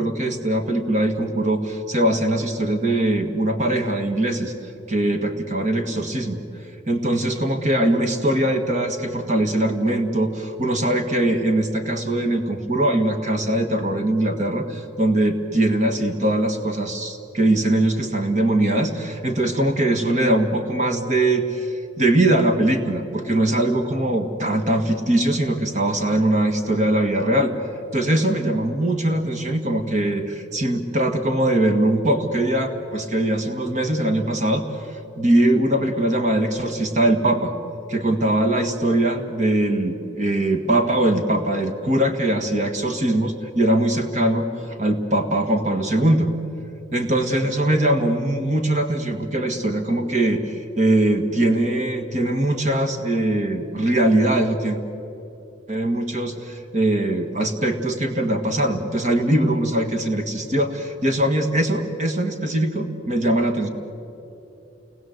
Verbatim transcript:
Creo que esta película El Conjuro se basa en las historias de una pareja de ingleses que practicaban el exorcismo. Entonces como que hay una historia detrás que fortalece el argumento. Uno sabe que en este caso, en El Conjuro, hay una casa de terror en Inglaterra donde tienen así todas las cosas que dicen ellos que están endemoniadas. Entonces como que eso le da un poco más de, de vida a la película, porque no es algo como tan, tan ficticio, sino que está basada en una historia de la vida real. Entonces eso me llama mucho la atención y como que sí trato como de verlo un poco. Que día, pues que día hace unos meses, el año pasado, vi una película llamada El Exorcista del Papa, que contaba la historia del eh, Papa o el Papa del cura que hacía exorcismos y era muy cercano al Papa Juan Pablo segundo. Entonces eso me llamó mucho la atención porque la historia como que eh, tiene, tiene muchas eh, realidades, tiene muchos eh, aspectos que en verdad pasaron. Entonces hay un libro, uno sabe que el Señor existió y eso a mí, es, eso, eso en específico me llama la atención.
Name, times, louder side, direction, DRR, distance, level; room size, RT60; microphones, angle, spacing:
voice 1, 0.0-4.5 4.9-6.4 6.9-27.6 27.9-37.5 37.9-44.5 44.8-46.3 46.9-54.8 55.7-63.7, right 1 dB, 35° right, 6 dB, 1.8 m, -21 dB
29.0 x 20.0 x 7.9 m, 2.9 s
head